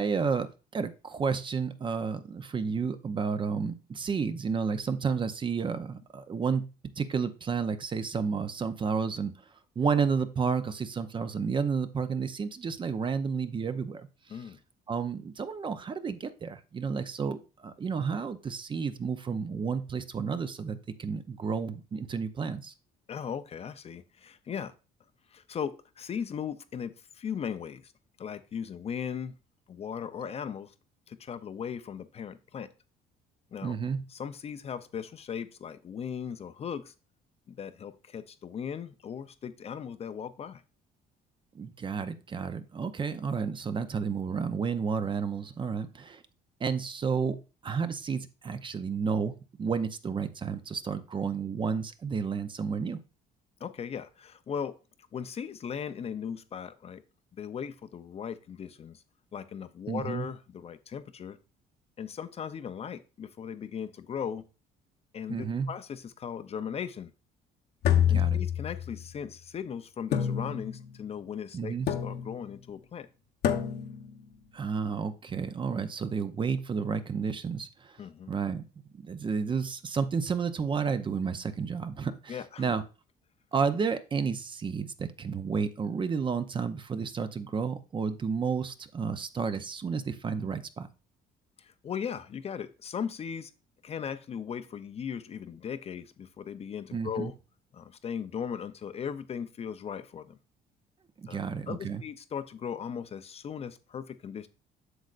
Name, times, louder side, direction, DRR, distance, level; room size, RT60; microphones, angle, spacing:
voice 1, 0.0-6.7 7.0-9.3 9.8-14.4 14.9-22.7 33.6-34.0 41.5-46.2 46.6-53.0 59.9-60.3 65.3-65.7 67.9-68.4 71.5-71.9 74.5-78.0 78.3-78.6 78.9-82.8 83.5-90.9 96.9-97.3 101.2-102.0, right 5 dB, 30° right, 11 dB, 0.5 m, -31 dB
voice 2, 23.1-24.7 25.3-27.9 28.2-29.3 29.7-30.7 31.1-32.7 33.5-33.8 34.1-36.9 37.5-40.6 53.6-54.8 55.1-57.0 57.3-59.0 59.3-61.4 62.0-64.4 65.1-67.1 68.1-71.7 72.0-73.1 78.0-78.3 82.3-82.7 91.6-93.5 93.8-97.3 97.7-100.4 101.3-104.5, left 7 dB, 35° left, 11 dB, 0.5 m, -38 dB
sound 1, 67.8-69.0 70.1-70.9 71.9-72.5 73.4-74.1, left 9 dB, 70° left, 0.9 m, -27 dB
7.9 x 6.3 x 2.5 m, 0.32 s
cardioid pair, 110°, 17 cm